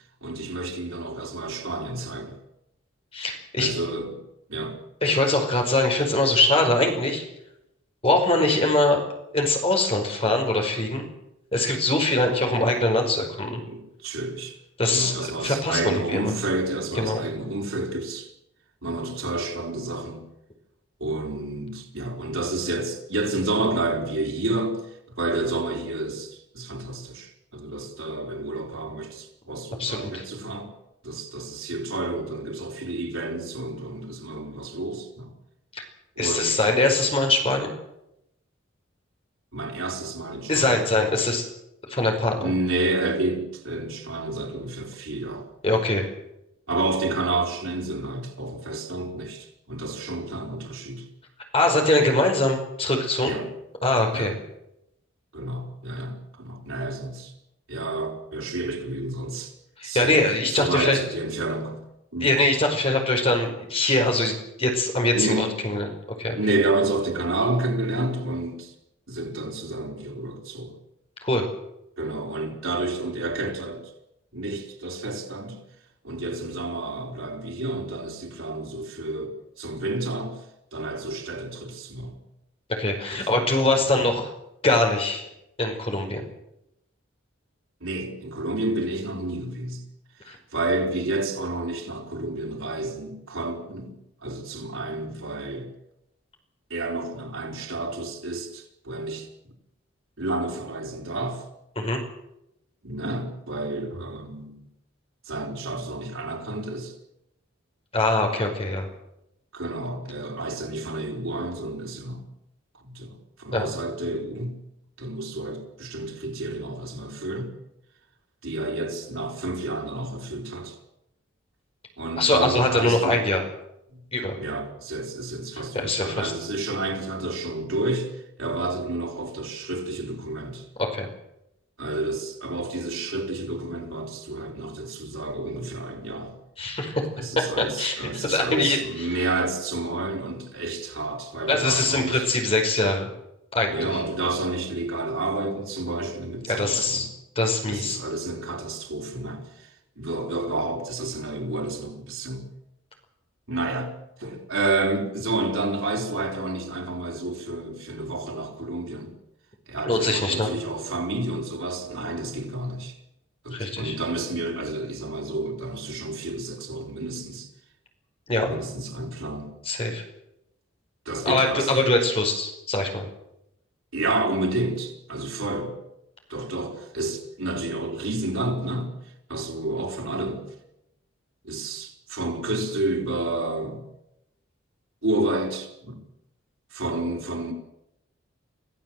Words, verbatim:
Und ich möchte ihm dann auch erstmal Spanien zeigen. Ich, Also, ja. ich wollte es auch gerade sagen, ich finde es immer so schade. Eigentlich braucht man nicht immer ins Ausland fahren oder fliegen. Es gibt so viel eigentlich auch im eigenen Land zu erkunden. Natürlich. Genau, Das erstmal das verpasst man eigene irgendwie immer. Umfeld, erstmal das Genau. eigene Umfeld gibt es manchmal total spannende Sachen. Und ja, und das ist jetzt, jetzt im Sommer bleiben wir hier, weil der Sommer hier ist, ist fantastisch. Also, dass du da, wenn du Urlaub haben möchtest, brauchst du gar nicht Absolut. wegzufahren. Das, das ist hier toll und dann gibt es auch viele Events und, und ist immer irgendwas los. Ne? Ist es Und sein erstes Mal in Spanien? mein erstes Mal in Ist sein, Spanien. sein. Ist es von deinem Partner? Nee, er lebt in Spanien seit ungefähr vier Jahren. Ja, okay. Aber auf den Kanarischen Inseln halt, auf dem Festland nicht. Und das ist schon ein kleiner Unterschied. Ah, seid ihr dann gemeinsam zurückgezogen? Ja, Ah, ja, okay. genau, ja, ja, genau. Naja, sonst, ja, wäre schwierig gewesen, sonst Ja, ist nee, ich zu dachte weit die vielleicht, Entfernung. ja, Hm. nee, ich dachte, vielleicht habt ihr euch dann hier, also jetzt am jetzigen Ort Nee, kennengelernt. Okay. nee, wir haben uns auf den Kanaren kennengelernt und sind dann zusammen hier rübergezogen. Cool. Genau, und dadurch, und er kennt halt nicht das Festland. Und jetzt im Sommer bleiben wir hier und dann ist die Planung so für zum Winter dann halt so Städtetrips zu machen. Okay. Aber Also, du warst dann noch gar nicht in Kolumbien. nee, in Kolumbien bin ich noch nie gewesen, weil wir jetzt auch noch nicht nach Kolumbien reisen konnten. Also zum einen, weil er noch in einem Status ist, wo er nicht lange verreisen darf, Mhm. ne? Weil ähm, sein Status noch nicht anerkannt ist. Ah, okay, okay, ja. Genau, er reist ja nicht von der E U ein, sondern ist ja, kommt ja von Ja. außerhalb der E U. Dann musst du halt bestimmte Kriterien auch erstmal erfüllen, die er jetzt nach fünf Jahren dann auch erfüllt hat. Ach Und so, also dann hat er nur noch reist ein du, Jahr über. ja, ist jetzt, ist jetzt fast Ja, ist durch. ja Also es fast. ist schon eigentlich, hat das schon durch. Er wartet nur noch auf das schriftliche Dokument. Okay. Also das, aber auf dieses schriftliche Dokument wartest du halt nach der Zusage ungefähr ein Jahr. Es ist alles, es Das ist ist alles eigentlich, mehr als zum Heulen und echt hart, weil du also es darfst ist auch im nicht, Prinzip sechs Jahre ja, du eigentlich. darfst auch nicht legal arbeiten zum Beispiel, dann gibt Ja, es das auch, ist, das ist das ist mies. alles eine Katastrophe. Ne? Über- Überhaupt ist das in der E U alles noch ein bisschen, naja. Ähm, so, und dann reist du halt auch nicht einfach mal so für, für eine Woche nach Kolumbien. Er hat Lohnt ja sich auch nicht, ne? natürlich auch Familie und sowas. Nein, das geht gar nicht. Und, und Richtig. dann müssen wir, also ich sag mal so, da musst du schon vier bis sechs Wochen mindestens, Ja, mindestens einplanen. safe. Das geht Aber, du- aber fast. du hättest Lust, sag ich mal. Ja, unbedingt. Also voll. Doch, doch. Ist natürlich auch ein Riesenland, ne? Hast du auch von allem. Ist von Küste über Urwald, von, von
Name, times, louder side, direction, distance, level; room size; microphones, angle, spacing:
voice 1, 0.2-2.4 3.6-4.2 4.5-4.8 13.7-14.6 14.9-18.3 18.8-20.3 21.0-24.8 25.1-30.7 31.0-35.3 36.2-36.6 39.5-40.9 42.4-45.5 46.7-51.0 53.3-53.5 54.1-54.3 55.3-57.3 57.7-59.5 59.8-61.8 62.1-62.4 65.1-65.7 66.3-68.7 69.1-70.7 72.0-73.9 74.3-75.6 76.0-80.4 80.7-82.2 83.1-83.3 83.6-84.2 87.8-89.8 90.5-95.7 96.7-99.3 100.2-101.4 102.8-104.6 105.3-106.9 109.5-112.3 112.7-114.6 115.0-117.5 118.4-120.8 122.0-123.2 123.9-124.0 124.4-128.1 128.4-130.6 131.8-136.4 137.2-142.3 143.7-147.1 147.7-149.7 150.0-152.5 153.5-153.9 154.2-159.1 159.7-162.9 163.4-167.5 168.4-169.5 171.1-171.7 173.9-175.8 176.3-179.0 179.3-180.5 181.4-183.9 185.0-186.0 186.7-187.5, right 2 dB, 85° right, 4.5 m, -30 dB
voice 2, 3.1-3.7 5.0-7.2 8.0-9.0 9.3-11.1 11.5-13.6 14.8-16.3 16.9-17.2 29.8-30.2 35.7-35.8 36.2-37.7 40.5-41.5 41.9-42.5 45.6-46.1 51.5-53.4 53.8-54.3 59.8-61.0 62.2-65.9 66.2-66.4 71.2-71.5 82.7-84.3 84.6-85.2 85.6-86.2 90.3-90.4 101.8-102.0 107.9-108.9 113.5-113.7 122.2-123.4 124.1-124.4 125.7-126.3 130.8-131.1 136.6-136.9 137.4-139.1 141.5-143.1 143.5-144.0 146.5-147.1 147.3-148.0 159.9-160.5 163.5-164.0 168.3-168.5 169.6-170.0 171.2-173.0, left 2 dB, 30° left, 5.0 m, -23 dB
25.5 x 16.5 x 7.8 m
head